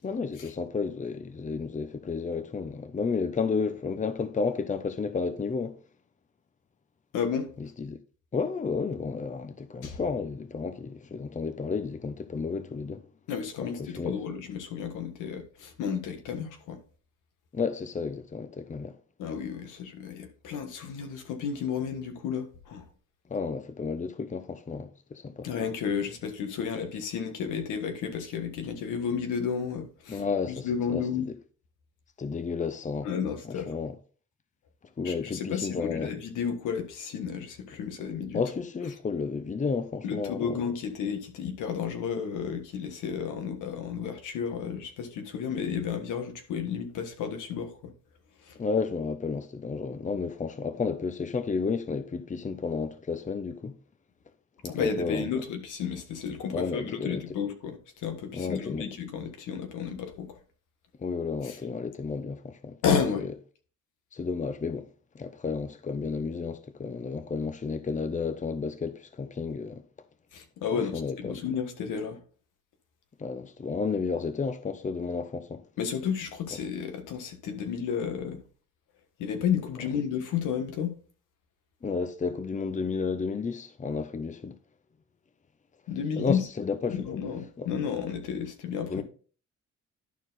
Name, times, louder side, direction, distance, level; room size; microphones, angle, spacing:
voice 1, 0.0-5.7 7.6-8.0 8.3-13.0 13.6-14.1 17.5-18.9 23.3-25.5 30.1-31.3 32.2-33.1 33.4-34.0 35.0-36.1 38.3-40.6 48.6-53.8 54.6-55.3 56.5-57.2 58.3-58.9 61.0-62.8 64.1-64.9 65.1-69.8 70.7-71.4 73.2-75.6 81.8-84.6 86.2-87.1 87.6-87.7 88.9-89.0, left 5 dB, 25° left, 0.8 m, -32 dB
voice 2, 7.1-7.5 9.8-10.0 13.3-16.8 19.2-22.9 25.4-31.3 33.0-33.7 35.0-38.4 40.0-47.9 48.5-48.6 54.6-60.4 61.4-61.6 62.8-63.3 70.3-72.2 75.8-78.4 79.2-81.0 85.9-86.4 86.9-89.0, left 7 dB, 85° left, 1.5 m, -32 dB
11.5 x 4.4 x 4.0 m
cardioid pair, 90°, 30 cm